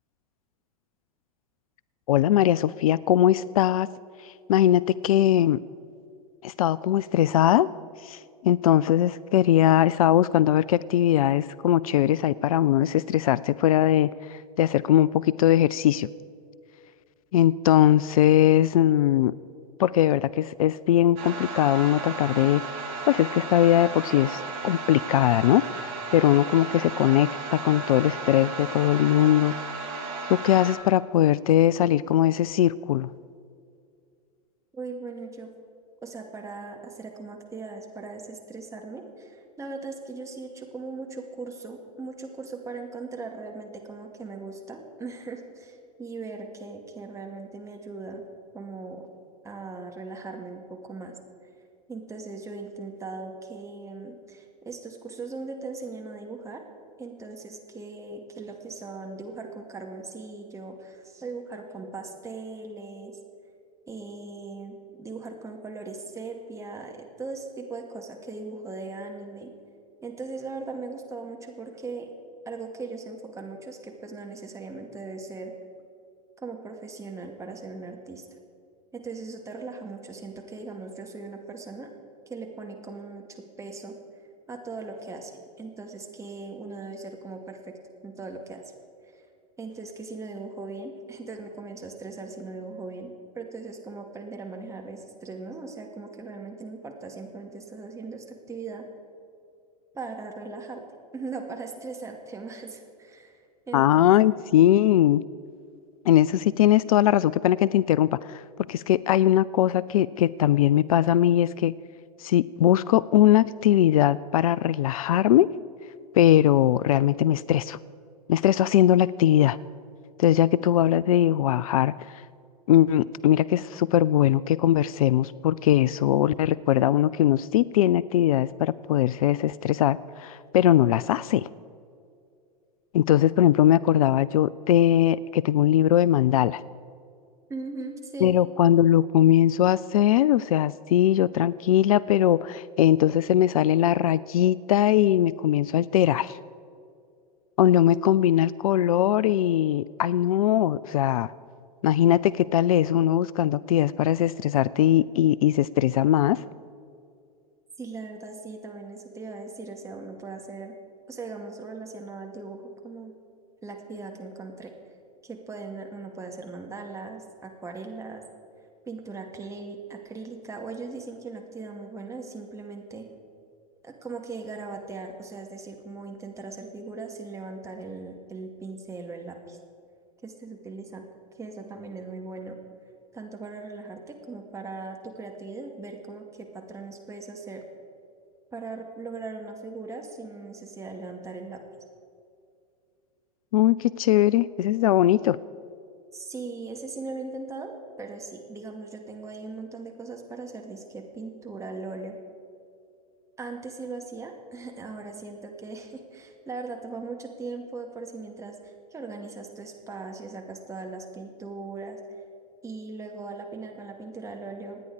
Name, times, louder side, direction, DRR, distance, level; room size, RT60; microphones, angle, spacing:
voice 1, 2.1-3.9 4.2-5.6 6.4-7.7 8.0-16.1 17.3-19.3 19.8-22.6 23.0-25.6 26.1-29.5 30.3-33.1 103.7-105.2 106.1-108.4 108.7-111.7 112.2-115.5 116.1-117.8 118.3-119.6 120.2-121.9 122.7-131.5 132.9-136.6 138.2-146.4 147.6-151.3 151.8-156.4 193.5-195.4, left 12 dB, 60° left, 20 dB, 0.4 m, -20 dB
sound 1, 21.2-30.7, right 3 dB, 50° right, 3.3 m, -35 dB
voice 2, 34.7-35.5 36.0-48.2 48.5-49.1 49.4-51.1 51.9-56.6 57.0-63.1 63.9-69.5 70.0-72.1 72.5-75.5 76.4-78.2 78.9-81.9 82.3-83.9 84.5-87.8 88.0-88.6 89.1-89.2 89.6-98.8 99.9-100.8 101.1-103.4 103.7-104.1 104.6-104.7 137.5-138.4 157.8-160.7 161.1-163.1 163.6-164.7 165.2-168.2 168.9-173.1 173.8-179.6 180.2-181.1 181.4-182.6 183.1-187.6 188.5-191.6 196.1-197.7 198.0-202.1 203.4-212.0 212.6-214.8, right 3 dB, 15° right, 2 dB, 2.4 m, -39 dB
26.5 x 9.7 x 5.0 m, 2.4 s
figure-of-eight pair, 95°, 20 cm